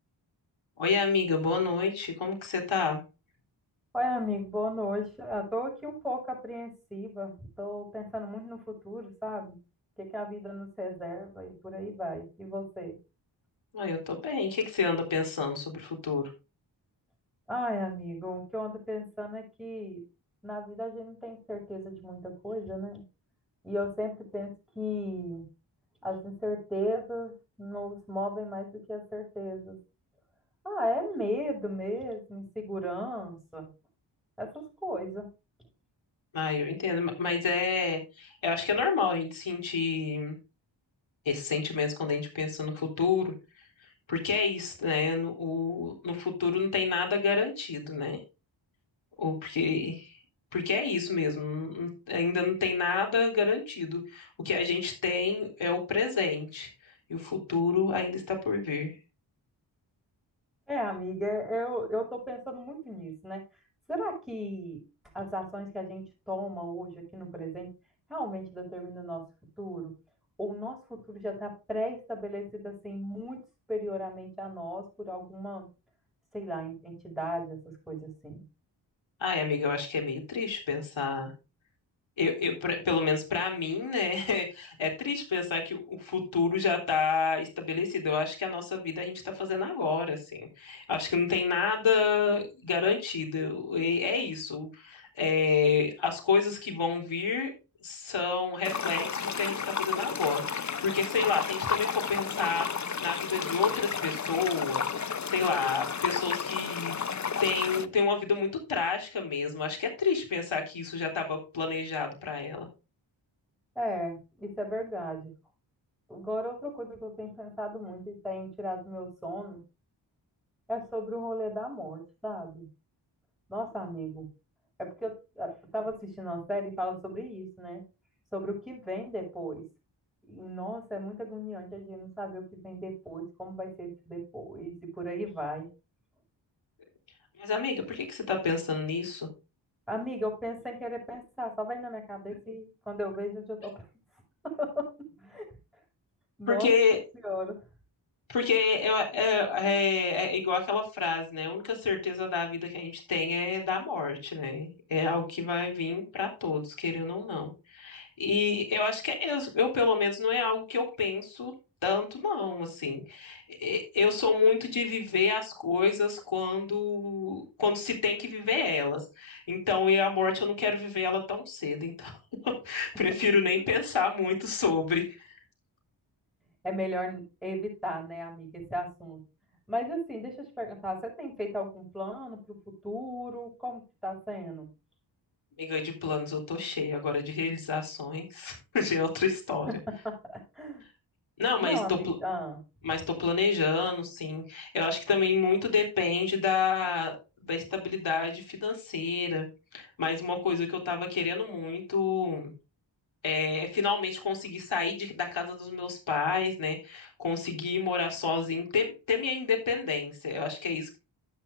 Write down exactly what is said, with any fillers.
Oi, amiga, boa noite. Como que você tá? Oi, amigo, boa noite. Estou aqui um pouco apreensiva, estou pensando muito no futuro, sabe? O que que a vida nos reserva e por aí vai. E você? Ah, eu tô bem. O que que você anda pensando sobre o futuro? Ai, amigo, o que eu ando pensando é que na vida a gente não tem certeza de muita coisa, né? E eu sempre penso que as incertezas nos movem mais do que as certezas. Ah, é medo mesmo, insegurança, essas coisas. Ah, eu entendo, ma- mas é, eu acho que é normal a gente sentir esses sentimentos quando a gente pensa no futuro, porque é isso, né? No, o, no futuro não tem nada garantido, né? Ou porque, porque é isso mesmo, não- ainda não tem nada garantido. O que a gente tem é o presente, e o futuro ainda está por vir. É, amiga, eu, eu tô pensando muito nisso, né? Será que as ações que a gente toma hoje aqui no presente realmente determinam o nosso futuro? Ou o nosso futuro já está pré-estabelecido assim, muito superioramente a nós por alguma, sei lá, entidade, essas coisas assim? Ai, amiga, eu acho que é meio triste pensar. Eu, eu, pra- pelo menos para mim, né, é triste pensar que o o futuro já está estabelecido. Eu acho que a nossa vida a gente está fazendo agora, assim. Acho que não tem nada garantido. E é isso. É, as coisas que vão vir são reflexos do que a gente está fazendo agora. Porque, sei lá, se a gente também for pensar na vida de outras pessoas, sei lá, pessoas que tem, tem uma vida muito trágica mesmo. Acho que é triste pensar que isso já estava planejado para ela. É, isso é verdade. Agora, outra coisa que eu tenho pensado muito e tem tirado meu sono é sobre o rolê da morte, sabe? Nossa, amigo, é porque eu estava assistindo uma série e fala sobre isso, né? Sobre o que vem depois. E, nossa, é muito agoniante a gente não saber o que vem depois, como vai ser isso depois, e por aí vai. Mas, amiga, por que que você está pensando nisso? Amiga, eu penso sem querer pensar, só vai na minha cabeça e quando eu vejo, eu já tô. Nossa Porque, Senhora. porque é, é, é, é igual aquela frase, né? A única certeza da vida que a gente tem é da morte, né? É algo que vai vir para todos, querendo ou não. E eu acho que é, eu, eu, pelo menos, não é algo que eu penso tanto, não, assim. E- Eu sou muito de viver as coisas quando, quando se tem que viver elas. Então, e a morte eu não quero viver ela tão cedo, então prefiro nem pensar muito sobre. É melhor evitar, né, amiga, esse assunto. Mas assim, deixa eu te perguntar, você tem feito algum plano para o futuro? Como que está sendo? Amiga, de planos eu tô cheia, agora de realizações já é outra história. Não, Não, mas tô, amiga. Ah, mas estou planejando, sim. Eu acho que também muito depende da, da estabilidade financeira. Mas uma coisa que eu estava querendo muito é finalmente conseguir sair de- da casa dos meus pais, né? Conseguir morar sozinho, ter, ter minha independência. Eu acho que é isso.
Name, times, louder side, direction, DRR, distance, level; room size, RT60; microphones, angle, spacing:
voice 1, 0.8-3.0 13.7-16.3 36.3-40.4 41.3-43.3 44.1-48.2 49.2-50.2 50.5-56.7 57.1-58.9 79.2-81.3 82.2-97.5 97.8-107.0 107.4-112.7 137.4-139.3 143.6-143.7 146.5-147.0 148.3-161.5 161.8-172.1 172.4-175.3 185.6-189.7 191.4-192.1 192.8-199.5 199.7-202.5 203.2-211.0, left 5 dB, 85° left, 1 dB, 3.7 m, -29 dB
voice 2, 3.9-9.6 10.0-13.0 17.5-20.0 20.4-23.0 23.6-25.4 26.0-27.3 27.6-29.8 30.6-33.7 34.4-35.3 60.7-63.4 63.9-64.8 65.1-67.7 68.1-69.2 69.6-69.9 70.4-73.4 73.7-75.7 76.3-77.6 77.9-78.4 113.7-115.3 116.1-119.6 120.7-122.7 123.5-124.3 124.8-127.8 128.3-129.6 130.3-135.7 139.9-143.7 144.4-144.9 145.2-145.5 146.4-146.7 147.2-147.6 176.6-179.2 179.7-182.6 182.8-184.7 190.0-190.8 191.6-192.6, equal, ahead, -1 dB, 6.3 m, -35 dB
sound 1, 98.6-107.9, left 6 dB, 40° left, 0.8 m, -32 dB
12.5 x 9.2 x 2.6 m, 0.29 s
cardioid pair, 75°, 45 cm